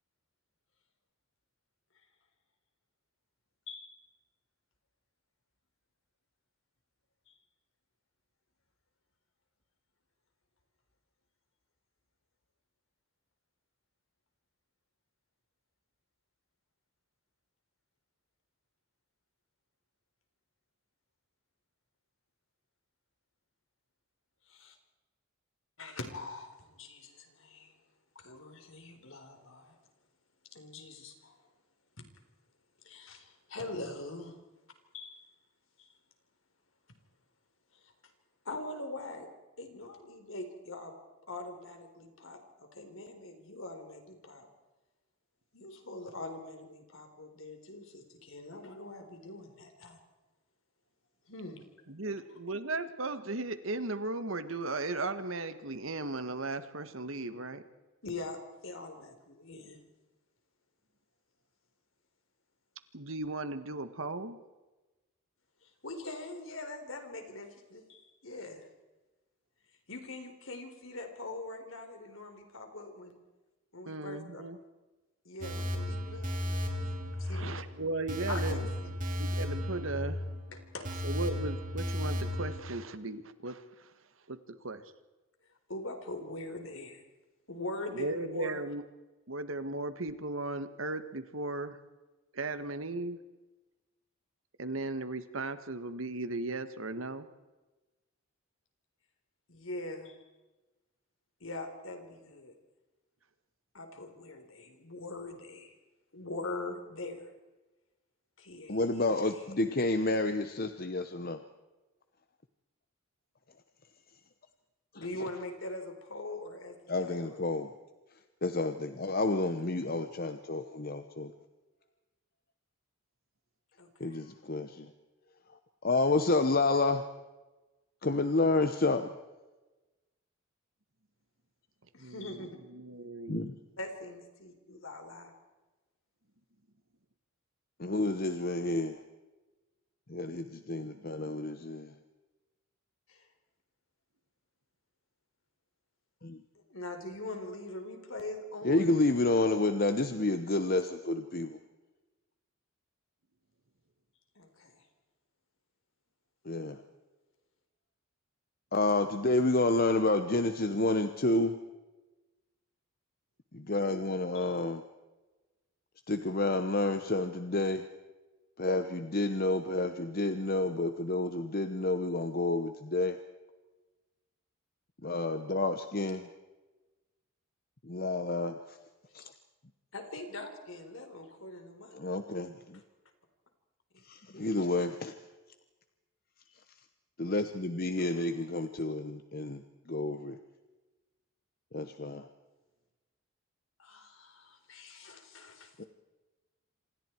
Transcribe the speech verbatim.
In Jesus' name, cover us in your blood, Lord. In Jesus' name. Hello. I wonder why it normally make y'all automatically pop. Okay, man, baby, you automatically pop. You supposed to automatically pop up there too, Sister Candace. I wonder why I be doing that now. Hmm. Did, was that supposed to hit in the room, or do uh, it automatically end when the last person leave, right? Yeah, it automatically end. Do you want to do a poll? We can, yeah, that, that'll make it interesting. Yeah. You can you can you see that poll right now that it normally pop up when when we mm-hmm. first start? Yeah. Well, you gotta you gotta put a what was what you want the question to be? What what's the question? Oh, I put where there. Were there were more there, were there more people on earth before Adam and Eve? And then the responses would be either yes or no. Yeah. Yeah, that'd be good. I put where they were they were there. T A. What about uh, did Cain marry his sister? Yes or no? Do you want to make that as a poll or as? I was thinking a poll. That's all I was thinking. I, I was on mute. I was trying to talk when y'all talking. Okay. It's just a question. Uh, what's up, Lala? Come and learn something. Blessings to you, Lala. And who is this right here? I gotta hit this thing to find out who this is. Now, do you want to leave the replays on? Yeah, you can leave it on and whatnot. This would be a good lesson for the people. Okay. Yeah. Uh, today we're gonna learn about Genesis one and two. You guys wanna um stick around and learn something today. Perhaps you did know, perhaps you didn't know, but for those who didn't know, we're gonna go over it today. Uh, dark skin. Lala. I think dark skin left on according to mine. Okay. Either way, the lesson to be here, they can come to and, and go over it. That's fine.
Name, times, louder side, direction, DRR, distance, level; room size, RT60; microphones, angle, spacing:
voice 1, 3.7-4.0 7.3-7.4 24.5-24.8 25.8-27.8 28.2-29.8 30.5-31.4 32.0-32.1 32.8-34.4 34.9-35.2 35.8-35.9 37.7-37.9 38.4-39.3 39.6-40.9 41.3-44.5 45.5-50.0 51.3-51.6 52.0-52.1 58.0-59.8 65.6-68.6 69.9-73.2 73.7-74.5 75.2-76.9 77.2-77.6 78.3-78.9 80.5-80.8 85.7-87.0 87.5-88.6 99.5-100.2 101.4-102.5 103.7-105.8 106.1-107.3 108.4-109.1 114.9-117.6 123.8-124.2 131.9-132.6 133.8-135.3 143.1-143.3 146.7-149.0 154.3-154.9 164.3-164.6 179.9-181.9 182.7-182.8 183.9-184.0 188.0-188.4 193.8-195.7, left 2 dB, 75° left, 5 dB, 4.0 m, -43 dB
voice 2, 51.9-57.6 62.9-64.4 73.8-74.6 77.2-78.6 79.2-80.2 81.0-83.9 84.3-84.4 84.6-84.8 87.9-88.8 89.3-91.8 92.3-93.2 94.6-97.3 119.9-120.0 132.0-133.5 140.5-141.5, right 2 dB, 75° right, 10 dB, 1.7 m, -37 dB
sound 1, 75.4-82.6, left 1 dB, 40° right, 3.8 m, -35 dB
voice 3, 108.7-111.4 114.9-115.0 116.9-117.7 118.4-121.3 124.0-124.9 125.8-127.1 128.0-129.1 133.3-133.6 137.8-139.0 140.1-141.9 146.2-146.4 148.6-151.6 156.4-156.8 158.7-161.6 163.5-164.8 166.1-167.9 168.6-173.2 175.0-176.3 177.8-178.8 179.1-179.2 181.9-182.8 184.1-185.1 187.2-189.6 189.9-190.4 191.7-192.3 195.8-195.9, left 2 dB, 45° left, 8 dB, 1.0 m, -30 dB
27.5 x 26.5 x 4.6 m, 1.1 s
head